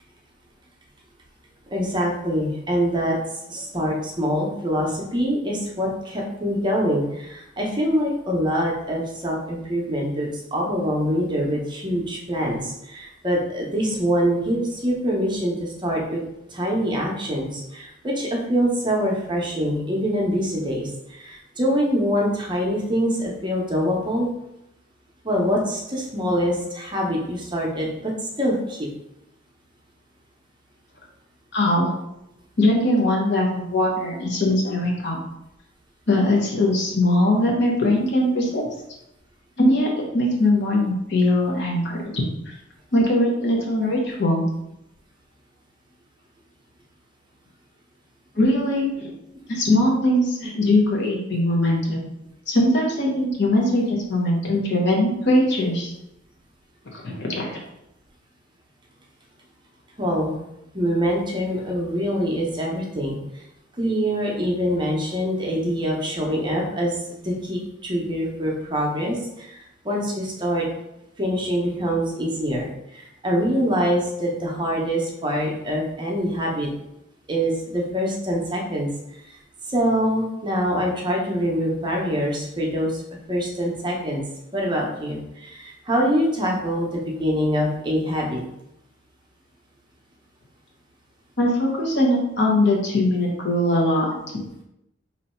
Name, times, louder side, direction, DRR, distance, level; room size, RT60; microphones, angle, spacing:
voice 1, 1.7-3.2 3.5-16.2 16.5-24.3 25.2-28.1 28.4-28.9 33.7-33.9 37.9-38.0 60.0-60.3 60.7-63.4 63.8-67.0 67.2-70.7 71.2-76.7 77.3-78.9 79.7-83.0 83.3-84.2 84.5-88.4 94.3-94.5, equal, 25° right, -2 dB, 0.7 m, -24 dB
voice 2, 31.5-31.9 32.6-35.2 36.1-38.6 39.6-42.2 42.9-44.5 48.3-49.1 49.5-52.1 52.5-55.9 56.9-57.5 91.4-94.1, left 1 dB, 60° left, -1 dB, 0.9 m, -21 dB
3.0 x 2.7 x 4.3 m, 0.84 s
head